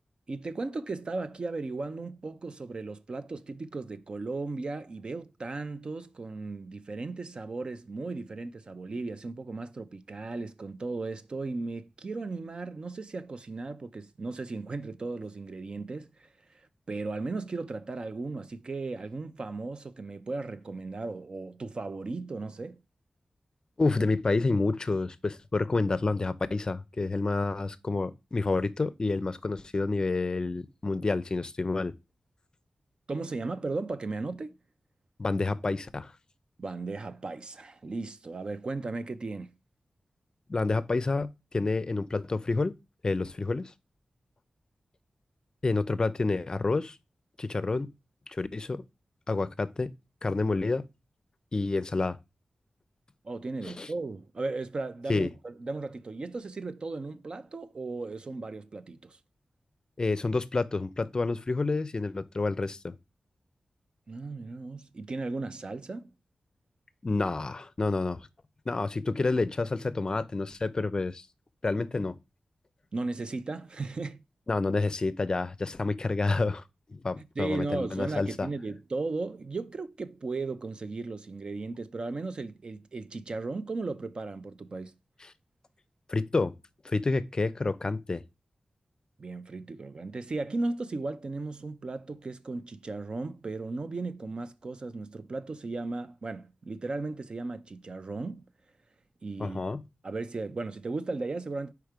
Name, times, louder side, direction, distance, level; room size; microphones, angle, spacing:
voice 1, 0.3-22.8 33.1-34.5 36.6-39.5 53.2-59.2 64.1-66.1 72.9-74.2 77.4-84.9 89.2-98.4 99.2-99.6 100.0-101.7, right 3 dB, 50° right, 0.5 m, -36 dB
voice 2, 23.8-31.9 35.2-36.1 40.5-42.8 43.0-43.7 45.6-47.0 47.4-47.9 48.3-48.8 49.3-49.9 50.2-50.9 51.5-52.2 53.6-53.9 55.1-55.3 60.0-62.9 67.0-68.3 68.7-71.2 71.6-72.2 74.5-76.6 76.9-78.5 86.1-86.5 86.8-88.2 99.4-99.8, left 3 dB, 40° left, 0.5 m, -29 dB
4.7 x 4.6 x 5.0 m
wide cardioid pair, 95°, 2 cm